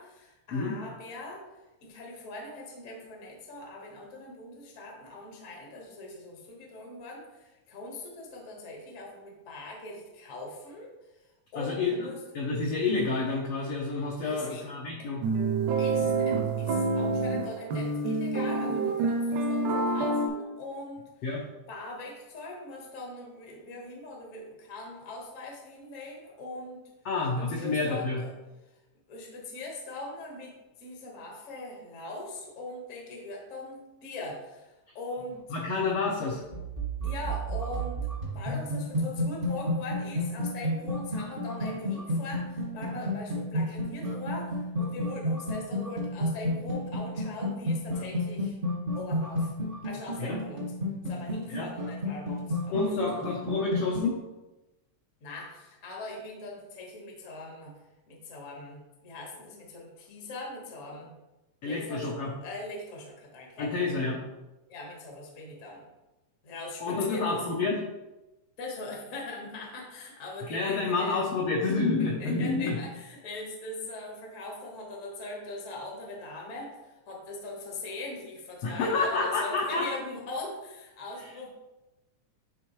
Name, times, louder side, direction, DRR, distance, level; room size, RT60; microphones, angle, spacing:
voice 1, 0.0-1.4 1.8-10.9 11.5-12.4 14.2-14.7 15.0-15.1 15.8-21.1 21.7-26.8 27.4-28.3 29.1-30.5 30.8-35.4 37.0-38.0 38.3-48.5 48.9-49.5 49.8-50.7 51.0-53.8 55.2-57.7 58.1-61.1 61.6-63.7 64.7-65.9 66.4-67.6 68.6-71.2 72.0-81.5, left 2 dB, 70° left, -1 dB, 0.7 m, -41 dB
voice 2, 11.6-11.9 12.3-15.2 21.2-21.4 27.0-28.2 35.5-36.4 50.2-50.4 51.5-51.7 52.7-54.2 61.6-62.3 63.6-64.2 66.8-67.8 70.5-72.8 78.6-79.9, left 3 dB, 85° left, -2 dB, 1.3 m, -29 dB
sound 1, 15.2-20.3, right 3 dB, 80° right, 2.1 m, -27 dB
sound 2, 35.2-54.1, equal, 45° right, 0.6 m, -32 dB
9.8 x 3.6 x 3.0 m, 1.0 s
omnidirectional pair, 3.7 m